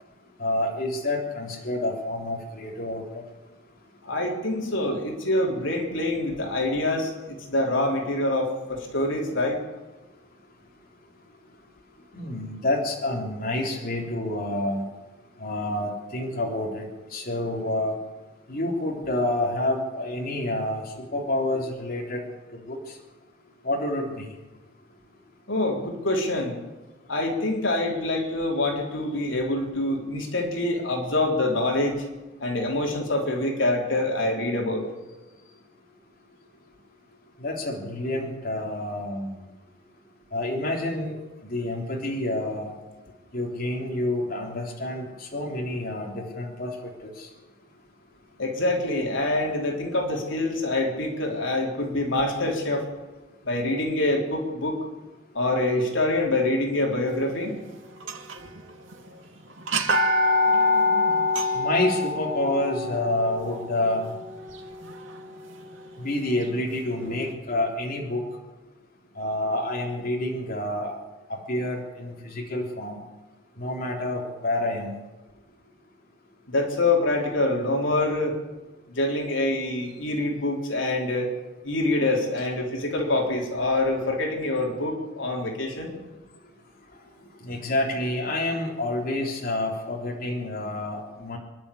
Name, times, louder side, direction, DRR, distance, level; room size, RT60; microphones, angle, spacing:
voice 1, 0.4-3.2 12.1-14.9 15.4-18.0 18.5-22.2 22.7-23.0 23.6-24.3 37.4-39.4 40.3-41.2 41.4-42.8 43.3-47.3 61.5-64.1 66.0-68.2 69.2-71.0 71.3-73.0 73.6-74.9 87.4-91.4, left 1 dB, 45° left, -2 dB, 3.6 m, -28 dB
voice 2, 4.0-9.6 25.5-26.6 27.1-32.0 32.4-34.8 48.4-52.8 53.4-54.8 55.3-57.6 76.5-78.4 78.9-81.3 81.6-85.9, left 2 dB, 70° left, 0 dB, 3.9 m, -25 dB
sound 1, 58.0-58.6 58.9-59.0 59.6-65.5, left 2 dB, 75° right, 2.3 m, -25 dB
27.0 x 11.5 x 8.6 m, 1.1 s
head